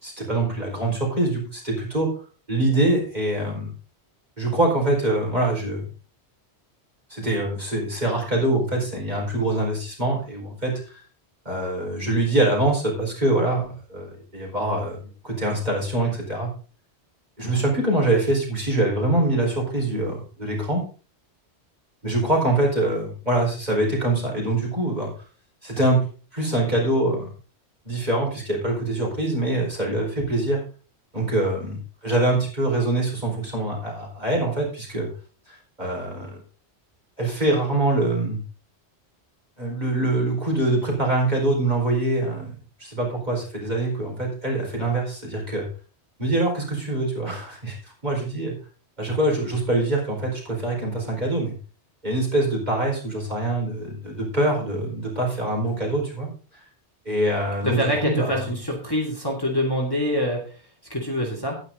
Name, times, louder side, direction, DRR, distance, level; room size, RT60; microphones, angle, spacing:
voice 1, 0.0-2.1 2.5-3.7 4.4-5.8 7.1-10.8 11.4-16.5 17.4-20.8 22.0-25.1 25.6-26.0 26.3-27.2 27.8-30.6 31.1-31.8 32.0-35.1 35.5-36.4 37.2-38.4 39.6-45.7 46.2-48.6 49.0-51.5 52.0-56.3 57.0-58.3, right 2 dB, 40° right, -2 dB, 4.7 m, -24 dB
voice 2, 57.6-60.5 60.9-61.6, equal, 20° left, -1 dB, 2.8 m, -25 dB
11.0 x 9.7 x 3.9 m, 0.38 s
omnidirectional pair, 1.1 m